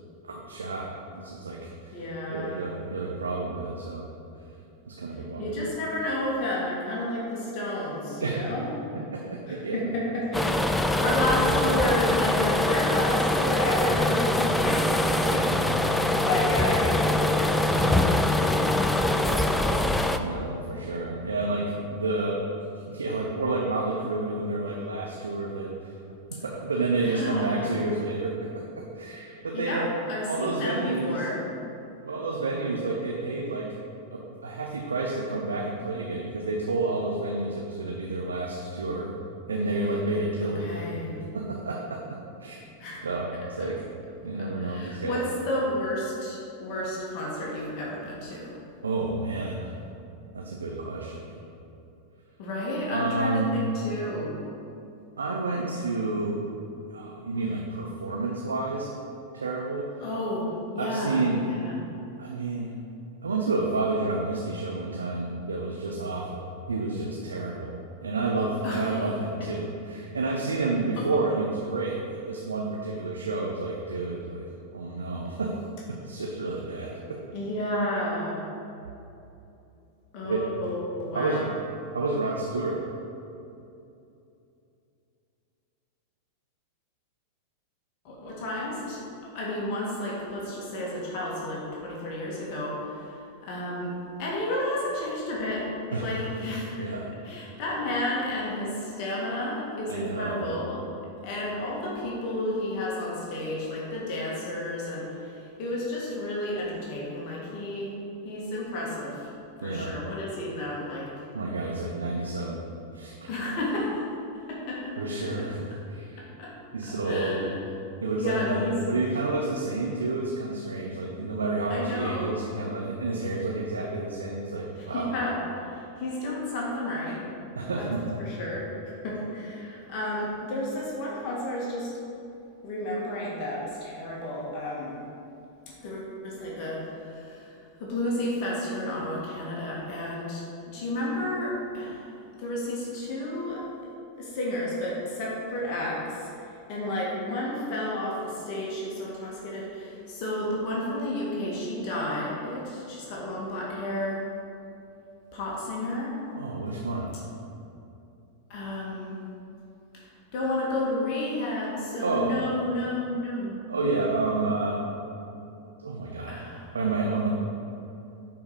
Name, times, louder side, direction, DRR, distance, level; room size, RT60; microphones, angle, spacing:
voice 1, 0.3-2.0 2.3-4.1 5.0-5.5 8.2-8.6 8.9-9.8 20.2-22.5 22.7-25.9 26.4-28.4 29.0-30.0 30.3-31.3 32.0-33.7 34.1-39.1 39.5-41.0 41.3-42.0 42.4-42.6 43.0-43.9 44.2-45.2 48.8-49.8 50.3-51.2 52.9-53.8 55.2-56.5 56.9-58.9 59.3-60.0 60.8-61.6 62.2-62.8 63.2-67.7 68.0-74.5 74.7-75.5 76.0-77.0 80.2-80.4 81.1-81.5 81.9-82.8 95.9-96.4 96.8-97.2 99.9-100.5 109.6-110.1 111.3-112.6 112.9-113.1 115.0-116.2 116.7-117.4 118.0-125.1 127.6-128.2 156.4-157.3 162.0-162.5 163.7-165.2 165.8-166.5 166.7-167.3, right 3 dB, 80° right, -1 dB, 0.8 m, -30 dB
voice 2, 1.9-2.7 5.4-8.7 9.5-10.7 11.0-14.9 15.2-19.7 27.0-27.7 29.5-29.8 30.1-31.4 40.4-41.2 42.8-43.1 43.6-43.7 44.4-48.5 52.4-54.4 60.0-61.8 68.6-68.8 71.1-71.2 77.3-78.4 80.1-81.5 88.0-89.0 89.3-95.7 95.9-96.7 97.2-100.8 101.2-107.9 108.2-109.3 109.6-111.1 113.3-115.5 116.4-116.5 117.0-117.6 118.2-118.8 121.7-122.3 124.8-127.2 127.8-127.9 128.2-131.9 132.6-135.0 135.7-142.1 142.4-143.6 144.2-146.4 146.7-154.2 155.3-156.2 158.5-159.2 160.3-163.5 166.3-166.8, left 1 dB, 50° left, -4 dB, 2.0 m, -31 dB
sound 1, 10.3-20.2, left 1 dB, 5° left, 0.5 m, -23 dB
11.0 x 4.8 x 5.0 m, 2.8 s
figure-of-eight pair, 90°, 0 cm